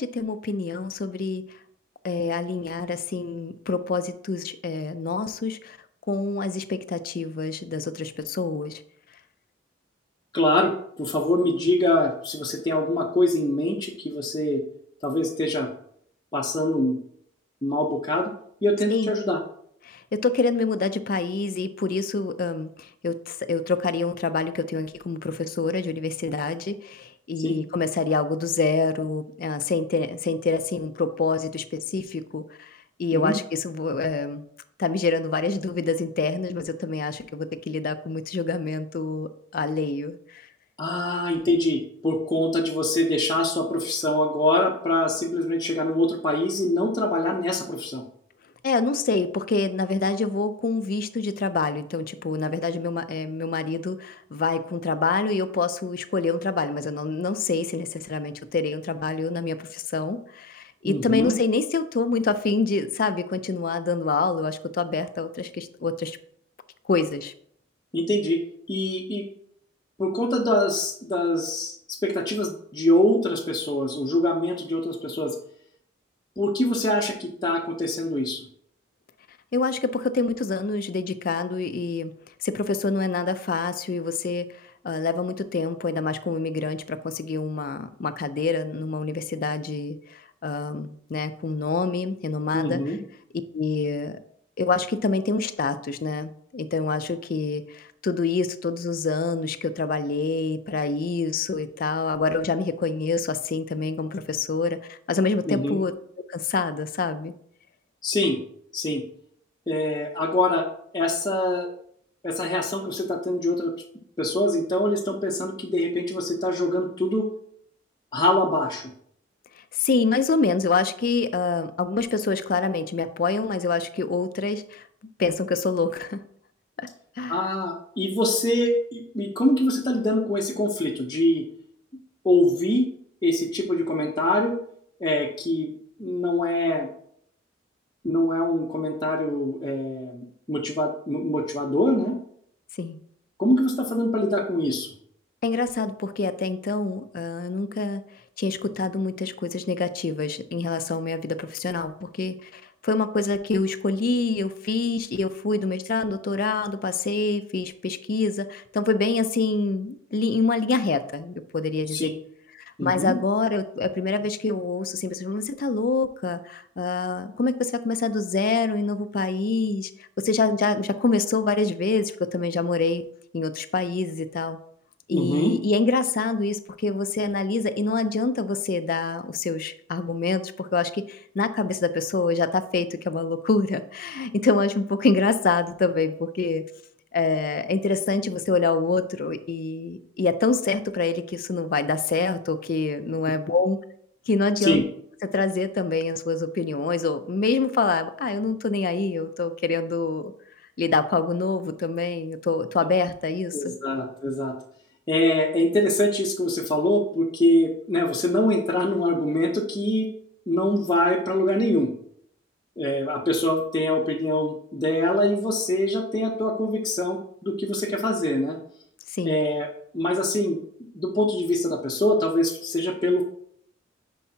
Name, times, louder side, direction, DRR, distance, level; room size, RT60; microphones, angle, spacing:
voice 1, 0.0-1.4 2.0-5.8 6.1-8.8 18.9-19.1 19.8-34.4 34.8-40.4 48.6-66.2 66.9-67.3 79.5-82.1 82.4-84.5 84.8-92.8 93.5-94.2 94.6-105.9 106.3-107.3 119.8-124.8 125.2-126.2 126.8-126.9 127.2-127.4 142.8-143.0 145.4-148.0 148.4-162.1 162.8-169.9 170.2-173.0 173.3-174.6 175.1-186.6 187.1-193.8 194.3-194.8 195.2-200.3 200.8-203.7 219.1-219.4, left 4 dB, 50° left, 11 dB, 0.4 m, -26 dB
voice 2, 10.3-10.7 11.0-14.6 15.0-15.7 16.3-17.0 17.6-18.3 18.6-19.4 27.4-27.5 33.1-33.3 40.8-48.0 60.8-61.3 67.9-68.4 68.7-69.2 70.0-71.7 72.0-75.3 76.4-78.4 92.5-93.0 105.5-105.8 108.0-108.4 108.7-109.0 109.7-110.6 110.9-111.7 112.2-113.7 114.2-117.3 118.1-118.8 127.3-131.4 132.2-132.8 133.2-134.5 135.0-135.7 136.0-136.9 138.0-142.1 143.4-144.9 161.9-162.1 162.8-163.1 175.1-175.5 194.6-194.8 203.5-204.5 205.1-210.1 210.5-211.9 212.8-218.6 219.2-219.7 219.9-220.6 220.9-223.2, left 1 dB, 20° left, -1 dB, 0.7 m, -24 dB
10.0 x 4.6 x 2.7 m, 0.65 s
head